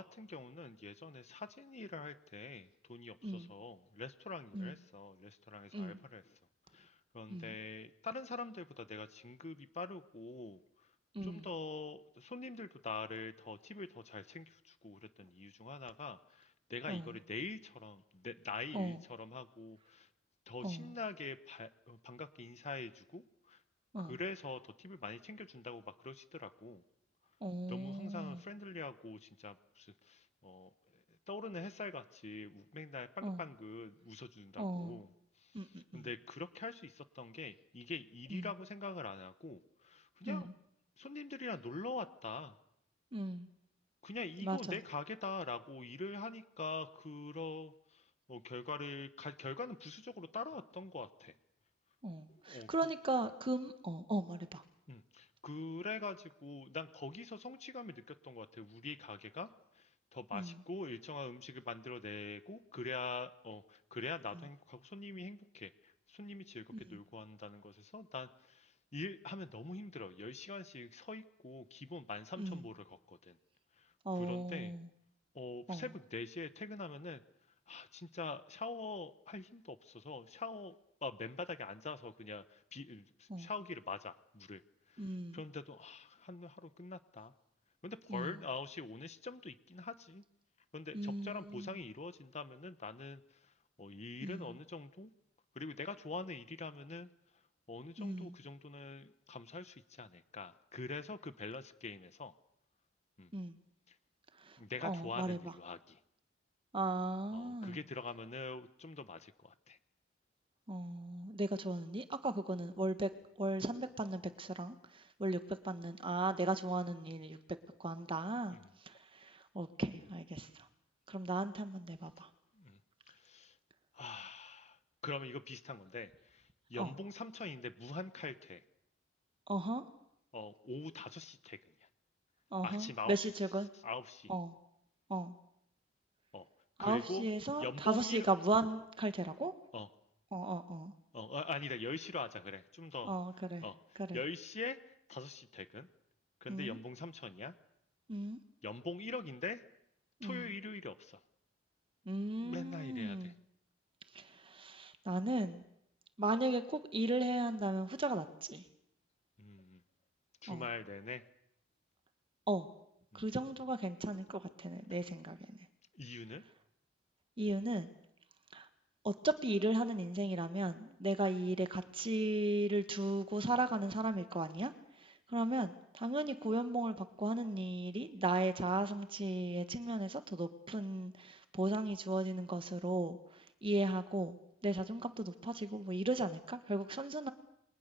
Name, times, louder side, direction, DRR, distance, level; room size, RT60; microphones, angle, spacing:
voice 1, 0.0-6.4 6.7-10.6 11.2-20.1 20.5-23.6 24.0-26.8 27.7-30.7 31.3-35.1 35.9-40.5 41.0-42.5 44.0-48.0 48.3-51.3 52.5-52.9 54.9-59.5 59.8-73.4 73.8-73.9 74.1-74.7 75.3-77.2 77.7-84.6 84.9-87.3 87.8-90.2 90.7-93.2 93.8-95.1 95.5-97.1 97.7-102.3 103.2-103.3 103.9-104.0 104.6-106.0 107.3-109.8 118.5-118.7 122.6-122.8 123.1-123.5 123.9-124.8 125.0-128.6 130.3-131.6 132.6-133.1 133.8-134.3 136.3-136.5 136.8-137.3 137.6-138.3 139.7-139.9 141.1-143.1 143.6-144.8 145.1-145.9 146.4-147.5 148.6-149.6 150.2-151.2 152.4-153.3 159.4-159.8 160.4-161.3 163.1-163.3 165.9-166.4, left 3 dB, 35° left, 13 dB, 1.0 m, -45 dB
voice 2, 11.1-11.5 16.9-17.1 18.7-19.0 20.6-20.9 23.9-24.2 27.4-28.4 33.2-33.4 34.6-35.0 35.5-36.1 38.3-38.5 40.2-40.4 43.1-43.5 44.4-44.8 52.0-54.6 60.3-60.5 66.7-66.8 72.4-72.6 74.0-74.9 75.7-75.8 83.3-83.5 85.0-85.4 88.1-88.3 90.9-91.7 94.2-94.5 98.0-98.3 103.3-103.6 104.8-105.5 106.7-107.8 110.7-113.1 113.4-114.7 115.2-117.4 117.8-118.6 118.9-119.0 119.5-120.5 121.1-122.3 126.8-126.9 129.5-129.8 132.5-133.7 134.3-134.5 135.1-135.3 136.8-139.5 140.3-140.9 143.0-143.6 144.1-144.2 146.5-146.8 148.1-148.4 150.2-150.4 152.1-153.3 154.1-155.6 156.2-158.6 160.5-160.6 162.5-162.7 163.1-165.4 167.4-167.9 168.5-168.6 169.0-174.7 175.3-183.2 183.6-184.4 184.6-187.3, right 1 dB, 30° right, 10 dB, 1.5 m, -36 dB
28.5 x 23.5 x 6.8 m, 0.75 s
head